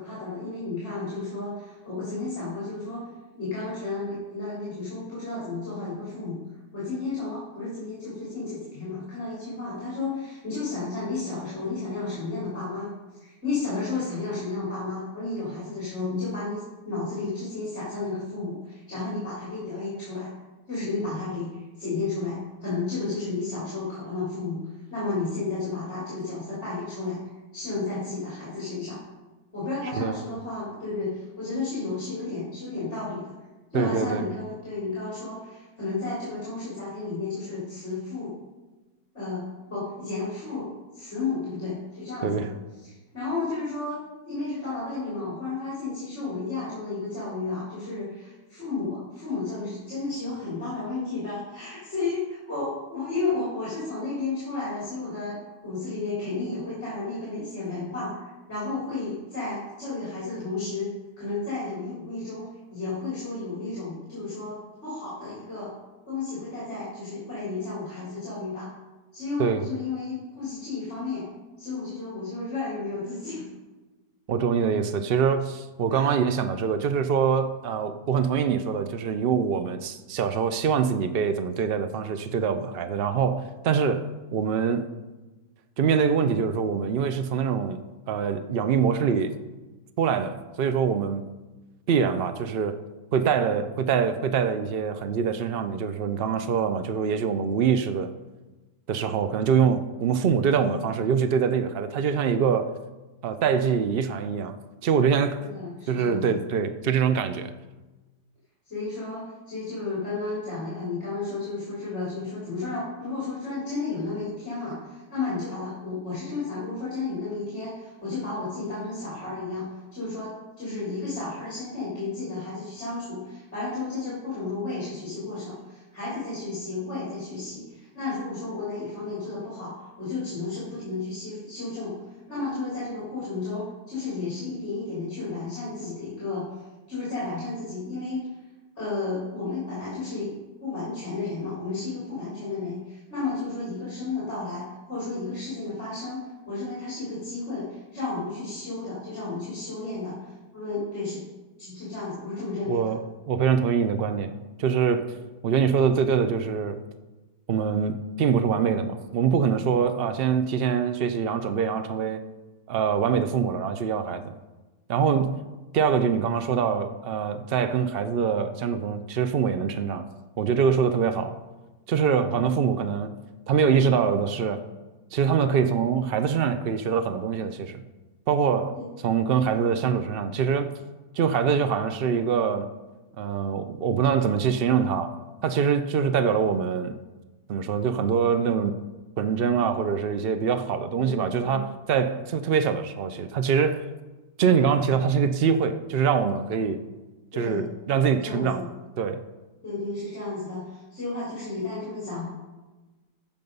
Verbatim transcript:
他的，因为你看，就是说，呃我曾经想过，就是说，你刚刚提到的那那那句说不知道怎么做好一个父母。我今天正好不是今天，就最近这几天嘛，看到一句话，他说，你就想一下，你小的时候你想要什么样的爸妈，你小的时候想要什么样的爸妈，等你有孩子的时候，你就把你脑子里之前想象那个父母，然后你把它给表演出来，就是你把它给显现出来，可能这个就是你小时候渴望的父母，那么你现在就把他这个角色扮演出来，适用在自己的孩子身上。我不知道他这样是的，说的话对不对？我觉得是有是有点是有点道理的。就好对对对，像你刚刚对你刚刚说，可能在这个中式家庭里面，就是慈父，呃，不严父慈母，对不对？是这样子对，的。然后就是说，因为是到了外面嘛，我忽然发现，其实我们亚洲的一个教育啊，就是父母父母教育是真的是有很大的问题的。所以我我因为我我是从那边出来的，所以我的骨子里面肯定也会带了那边的一些文化，然后会在教育孩子的同时，可能在有意无意中也会说有一种就是说不好的一个东西会带在，就是会来影响我孩子的教育吧。所以我对，就因为顾及这一方面，所以我就觉得我就是越来越没有自信。我懂你的意思。其实我刚刚也想到这个，就是说，呃，我很同意你说的，就是以我们小时候希望自己被怎么对待的方式去对待我们的孩子，然后，但是我们就面对一个问题，就是说，我们因为是从那种呃养育模式里出来的，所以说我们必然吧，就是会带的会带会带的一些痕迹在身上面，就是说你刚刚说到了嘛，就是说也许我们无意识的的时候，可能就用我们父母对待我们的方式，又去对待自己的孩子，他就像一个呃代际遗传一样。其实我之前是的，就是是的。对对，就这种感觉。所以说，所以就是刚刚讲那个，你刚刚说就是说这个，就是说怎么说呢？如果说真真的有那么一天嘛，那么你就把它，我我是这么想，如果说真的有那么一天，我就把我自己当成小孩儿一样，就是说，就是以一个小孩儿的身份跟自己的孩子去相处，完了之后在这个过程中，我也是学习过程，孩子在学习，我也在学习。那如果说我哪一方面做的不好，我就只能是不停的去修修正。那么就是在这个过程中，就是也是一点一点的去完善自己的一个，就是在完善自己，因为。呃，我们本来就是不完全的人嘛，我们是一个不完全的人。那么就是说，一个生命的到来，或者说一个事件的发生，我认为它是一个机会，让我们去修的，就让我们去修炼的。无论对是是是这样子，我是这么认为的。我我非常同意你的观点，就是我觉得你说的最对的就是我们并不是完美的嘛，我们不可能说啊，先提前学习，然后准备，然后成为呃完美的父母了，然后去要孩子。然后第二个就是你刚刚说到，呃，在跟孩子的相处中，其实父母也能成长，我觉得这个说的特别好。就是很多父母可能他没有意识到的是，其实他们可以从孩子身上可以学到很多东西的，其实。包括从跟孩子的相处身上，其实就孩子就好像是一个，呃，我不知道怎么去形容他，他其实就是代表了我们怎么说，就很多那种纯真啊，或者是一些比较好的东西吧。就是他在特特别小的时候，其实他其实，就是你刚刚提到，它是一个机会，就是让我们可以，就对，是让自己是这成长。样子的。对，对对，是这样子的。所以的话就是一旦这么讲，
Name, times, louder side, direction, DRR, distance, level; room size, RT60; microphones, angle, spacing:
voice 1, 0.0-3.1 3.3-6.4 6.7-12.9 13.2-20.3 20.7-24.6 24.9-27.2 27.5-29.0 29.5-33.3 33.7-38.4 39.1-42.5 42.8-55.4 55.6-58.2 58.5-65.7 66.1-68.7 69.1-71.2 71.6-73.4 75.9-76.1 105.5-106.4 108.7-131.9 132.3-138.3 138.8-140.3 140.6-150.3 150.5-151.2 151.6-152.9 178.8-178.9 190.9-191.6 197.3-197.7 198.1-198.7 199.6-202.2, left 3 dB, 40° left, -10 dB, 4.1 m, -32 dB
voice 2, 33.7-34.3 42.2-42.5 69.4-69.7 74.3-84.9 85.8-87.8 88.1-89.4 90.0-91.2 91.9-92.8 93.1-98.1 98.9-102.7 103.2-105.4 105.9-107.5 152.7-155.1 155.4-156.8 157.5-162.2 162.7-164.3 164.9-165.4 165.7-170.1 170.4-171.4 171.9-173.1 173.5-174.6 175.1-177.8 178.3-178.8 179.0-180.7 181.2-182.7 183.2-185.2 185.4-187.0 187.5-188.8 189.2-193.8 194.4-196.8 197.4-198.6 199.0-199.2, right 7 dB, 90° right, 9 dB, 0.5 m, -24 dB
14.5 x 5.3 x 5.4 m, 1.2 s
omnidirectional pair, 1.8 m